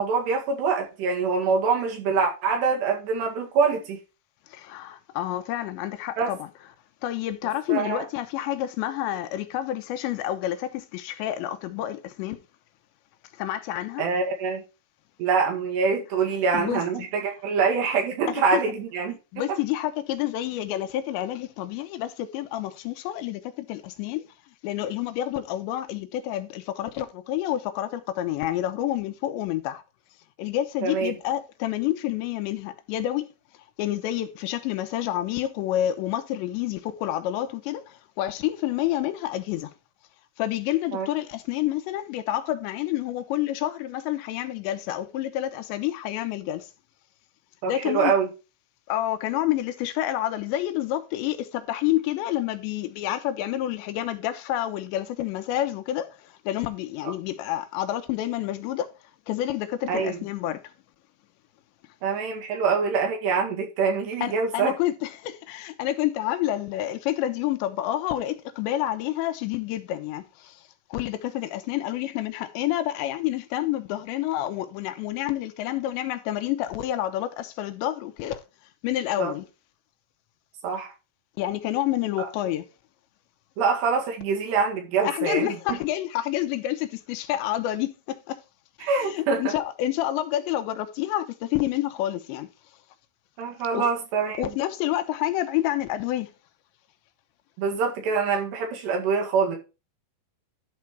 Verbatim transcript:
الموضوع بياخد وقت، يعني هو الموضوع مش بالعدد قد ما بالكواليتي. اه فعلا عندك حق بس طبعا. طيب تعرفي ف... ان دلوقتي في حاجة اسمها ريكفري سيشنز او جلسات استشفاء لأطباء الأسنان، سمعتي عنها؟ آه لا يا ريت تقولي لي عنها، انا بصي محتاجه كل اي حاجه تعالجني يعني. بصي دي حاجة كده زي جلسات العلاج الطبيعي، بس بتبقى مخصوصة لدكاترة الأسنان، لأنه اللي هم بياخدوا الأوضاع اللي بتتعب الفقرات العنقية والفقرات القطنية، يعني ظهرهم من فوق ومن تحت. الجلسة دي تمام بيبقى ثمانين في المية منها يدوي، يعني زي في شكل مساج عميق و- وماسل ريليز يفكوا العضلات وكده، وعشرين في المية منها أجهزة. فبيجي لنا دكتور الأسنان مثلا بيتعاقد معانا إن هو كل شهر مثلا هيعمل جلسة، أو كل ثلاث أسابيع هيعمل جلسة. طب ده حلو كنوع قوي. اه كنوع من الاستشفاء العضلي، زي بالظبط ايه السباحين كده لما بي بيعرفوا بيعملوا الحجامه الجافه والجلسات المساج وكده، لان هم بي يعني بيبقى عضلاتهم دايما مشدوده، كذلك دكاتره ايوه الاسنان برضه. تمام حلو قوي، لا هاجي عندك تعملي لي انا انا جلسه. كنت انا كنت عامله ال- الفكره دي ومطبقاها، ولقيت اقبال عليها شديد جدا. يعني كل دكاتره الاسنان قالوا لي احنا من حقنا بقى يعني نهتم بظهرنا و- ونع- ونعمل الكلام ده، ونعمل تمارين تقويه لعضلات اسفل الظهر وكده من صح الاول، صح. يعني كنوع من الوقايه. لا خلاص احجزي لي عندك جلسه هحجز يعني. هحجز هحجز لك جلسه استشفاء عضلي. ان شاء ان شاء الله بجد لو جربتيها هتستفيدي منها خالص يعني. وف... خلاص تمام. وفي نفس الوقت حاجه بعيده عن الادويه. بالظبط كده، انا ما بحبش الادويه خالص.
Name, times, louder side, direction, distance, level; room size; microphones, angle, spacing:
voice 1, 0.0-4.0 6.2-6.3 7.7-8.0 14.0-14.6 15.2-19.6 30.8-31.1 40.9-41.1 47.6-48.3 59.9-60.2 62.0-64.7 79.2-79.3 80.6-80.9 82.2-82.3 83.6-85.8 88.8-89.5 93.4-94.5 97.6-99.6, right 5 dB, 70° right, 3.9 m, -25 dB
voice 2, 4.5-6.5 7.0-12.4 13.4-14.1 16.5-16.8 18.3-18.6 19.3-24.2 24.6-29.8 30.4-33.3 33.8-39.7 40.4-46.7 47.6-48.1 48.9-58.9 59.3-60.6 64.2-70.6 70.9-78.4 78.8-79.5 81.4-82.6 85.0-88.4 88.8-92.5 93.7-93.9 94.4-96.3, left 13 dB, 80° left, 3.0 m, -28 dB
12.0 x 4.3 x 4.6 m
omnidirectional pair, 5.2 m